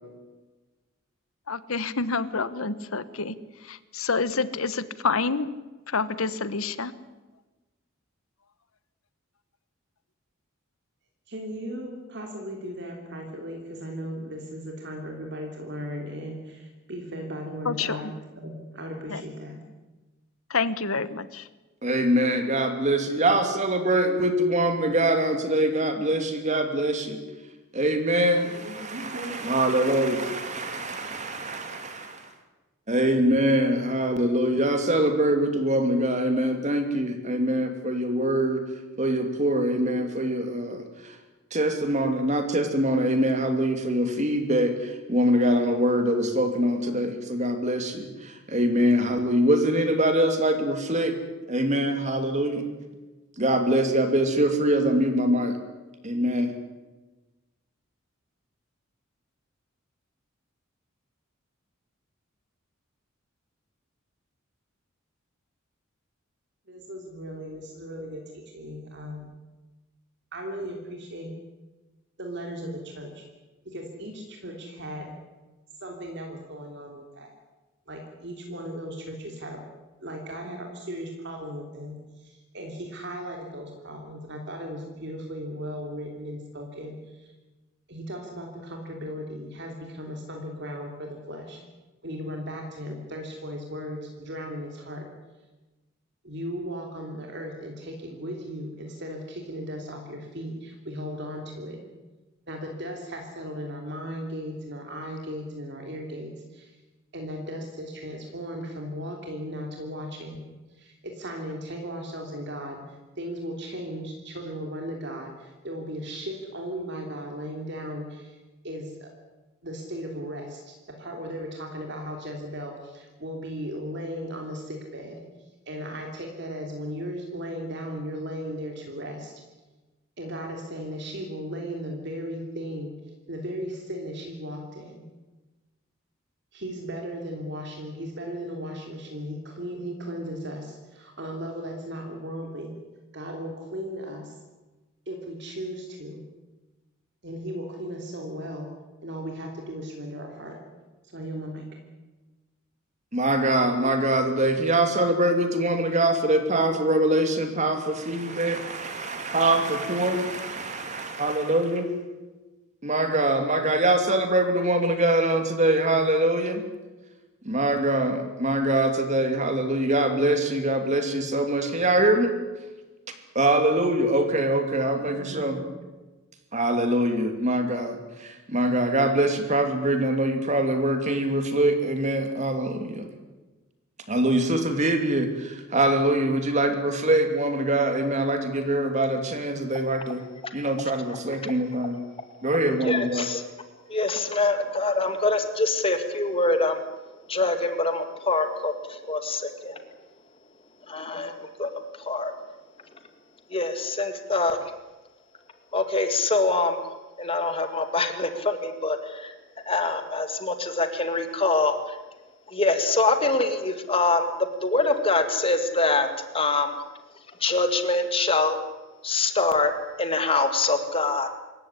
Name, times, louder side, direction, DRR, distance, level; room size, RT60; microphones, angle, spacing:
voice 1, 1.5-3.3 3.7-5.5 5.9-6.9 17.6-18.0 19.1-19.2 20.5-21.4, left 4 dB, 80° left, 15 dB, 1.3 m, -27 dB
voice 2, 11.3-19.6 28.4-29.4 66.7-69.3 70.3-71.3 72.2-73.2 73.6-75.1 75.8-77.3 77.9-79.6 80.0-87.3 87.9-91.6 92.0-95.0 96.2-101.8 102.5-106.8 107.1-110.4 110.7-118.4 118.6-119.1 119.6-125.2 125.7-129.3 130.2-132.9 133.3-135.0 136.5-142.8 143.1-144.3 145.1-146.2 147.2-148.7 149.0-150.6 151.0-151.7 175.0-175.7, equal, 55° right, 2 dB, 3.1 m, -36 dB
voice 3, 21.8-27.2 27.7-32.3 32.9-38.6 39.0-41.1 41.5-51.1 51.5-52.6 53.4-55.6 56.0-56.5 153.1-161.9 162.8-166.6 167.4-172.3 173.3-175.6 176.5-183.1 184.1-190.2 190.5-192.0 192.4-193.3, right 1 dB, 35° right, 7 dB, 2.9 m, -23 dB
voice 4, 192.7-193.4 193.9-196.8 197.3-198.7 199.1-199.8 200.9-201.7 202.1-202.3 203.5-204.6 205.7-206.8 207.2-209.3 209.7-211.7 212.5-214.3 214.6-216.1 216.3-216.7 217.4-218.6 219.0-219.7 220.0-221.3, left 3 dB, 25° left, 9 dB, 2.0 m, -24 dB
26.0 x 15.0 x 9.9 m, 1.2 s
head